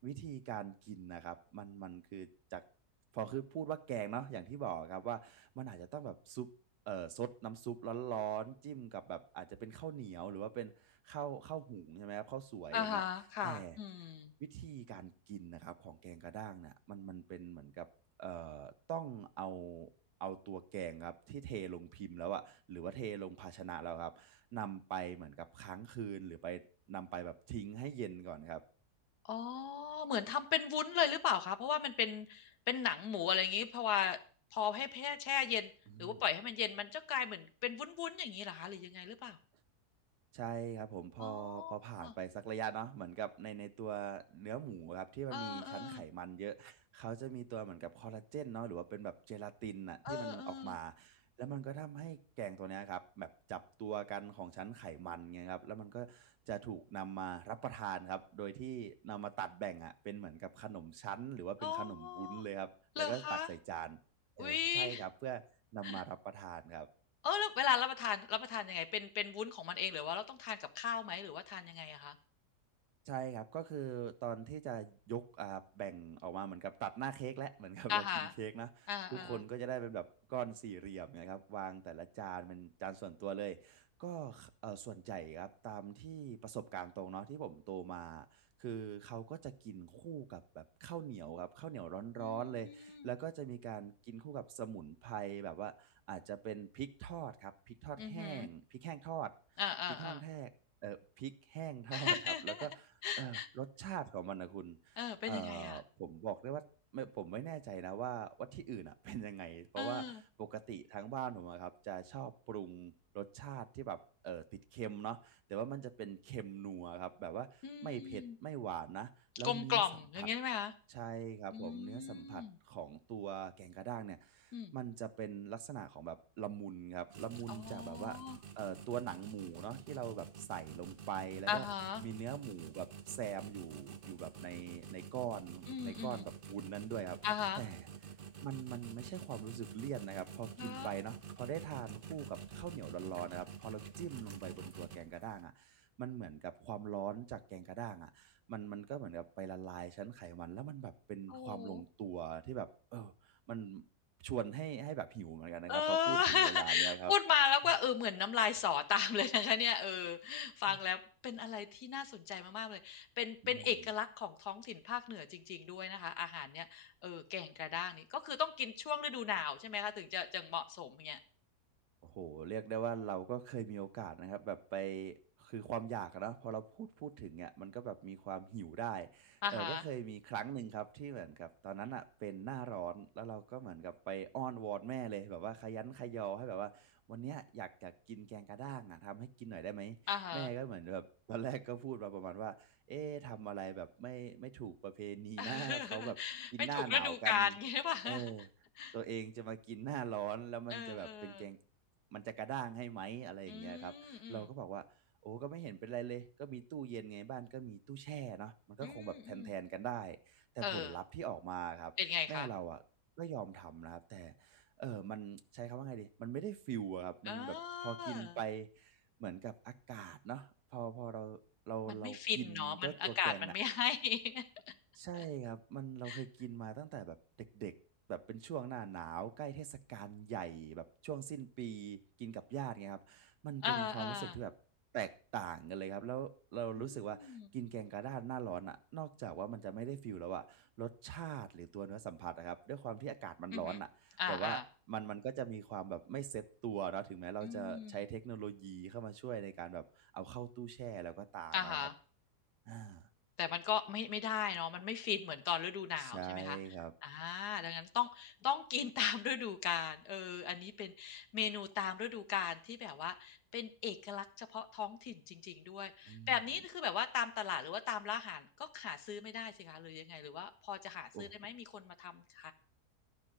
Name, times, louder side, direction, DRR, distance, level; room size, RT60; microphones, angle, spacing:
voice 1, 0.0-2.6 3.1-6.5 6.9-13.0 13.4-13.8 14.4-17.9 18.2-19.9 20.2-26.6 26.9-28.6 35.9-36.2 40.3-62.7 63.0-64.0 64.4-65.4 65.7-66.9 73.1-88.3 88.6-99.3 100.0-100.5 100.8-102.9 103.2-105.0 105.3-106.6 106.9-119.1 119.4-119.8 120.2-120.3 120.9-128.2 128.6-131.7 132.0-137.2 137.6-137.9 138.4-153.1 153.5-153.8 154.2-157.1 160.7-160.8 163.4-163.8 172.0-190.0 190.3-196.2 196.5-197.5 198.0-198.5 198.9-201.6 202.1-204.8 205.2-211.9 212.3-212.8 213.2-217.6 217.8-218.9 219.2-221.4 221.7-223.5 224.9-227.7 228.1-234.5 234.9-244.6 244.9-251.9 252.7-253.1 256.0-256.9 266.1-266.3 271.1-271.3, right 10 dB, 85° right, 12 dB, 1.3 m, -43 dB
voice 2, 12.7-14.3 29.3-34.2 34.5-35.7 36.0-39.4 41.2-41.7 42.0-42.1 45.3-46.0 50.0-50.8 61.6-62.4 63.0-63.5 64.4-65.0 65.8-66.0 67.2-72.1 77.9-78.3 78.9-79.4 92.2-93.1 98.0-98.5 99.6-100.2 101.9-102.7 103.0-103.5 105.0-105.8 109.8-110.2 117.6-118.3 119.4-120.7 121.5-122.6 124.5-124.7 127.5-128.4 131.5-132.0 135.7-136.2 137.2-137.6 140.6-140.9 151.3-151.8 155.7-171.2 179.4-179.8 190.1-190.5 195.4-198.3 198.8-198.9 200.7-201.4 203.5-204.4 208.8-209.5 210.6-211.0 212.0-212.5 217.3-218.3 222.0-224.7 226.0-226.2 233.6-234.3 236.8-237.4 243.5-243.8 244.2-244.6 247.4-248.0 251.5-251.9 253.4-256.6 257.0-272.5, left 9 dB, 75° left, 11 dB, 1.4 m, -37 dB
sound 1, 127.1-145.4, right 7 dB, 55° right, 0.6 m, -49 dB
11.5 x 5.5 x 7.5 m, 0.42 s
omnidirectional pair, 1.7 m